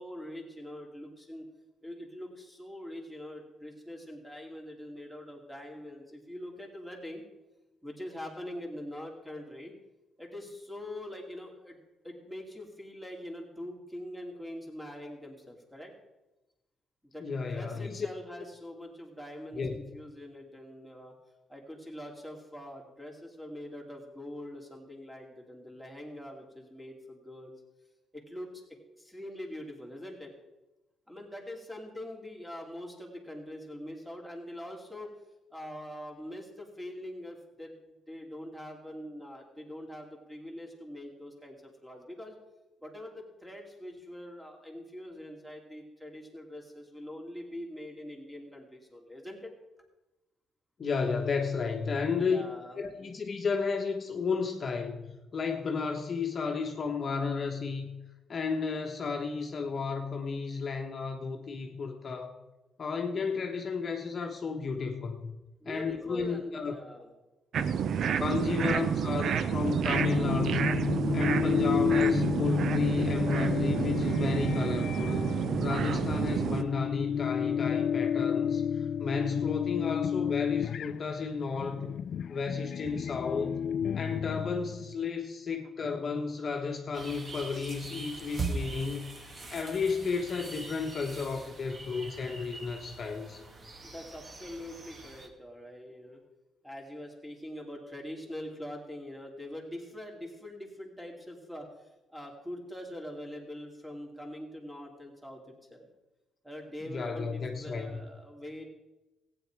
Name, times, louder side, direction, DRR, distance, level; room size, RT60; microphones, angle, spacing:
voice 1, 0.0-1.5 1.8-7.2 7.8-9.7 10.2-11.8 12.0-15.9 17.0-21.1 21.5-27.5 28.1-28.6 29.0-30.3 31.1-35.1 35.5-37.8 38.1-42.3 42.8-49.5 52.2-52.8 65.6-67.1 68.6-68.8 93.8-96.2 96.6-105.9 106.4-108.6, left 1 dB, 5° right, 1 dB, 2.7 m, -43 dB
voice 2, 17.2-18.1 19.5-19.8 50.8-52.4 52.8-57.9 58.3-62.4 62.8-65.3 65.6-66.8 68.2-70.8 71.1-81.9 82.3-83.6 83.9-93.4 106.8-108.0, left 5 dB, 45° left, 3 dB, 1.1 m, -33 dB
sound 1, 67.5-76.6, right 7 dB, 65° right, 0.6 m, -29 dB
sound 2, 69.9-85.1, left 7 dB, 60° left, 0.4 m, -31 dB
sound 3, 86.9-95.3, right 3 dB, 40° right, 1.6 m, -41 dB
15.0 x 8.9 x 4.6 m, 1.0 s
cardioid pair, 90°, 0 cm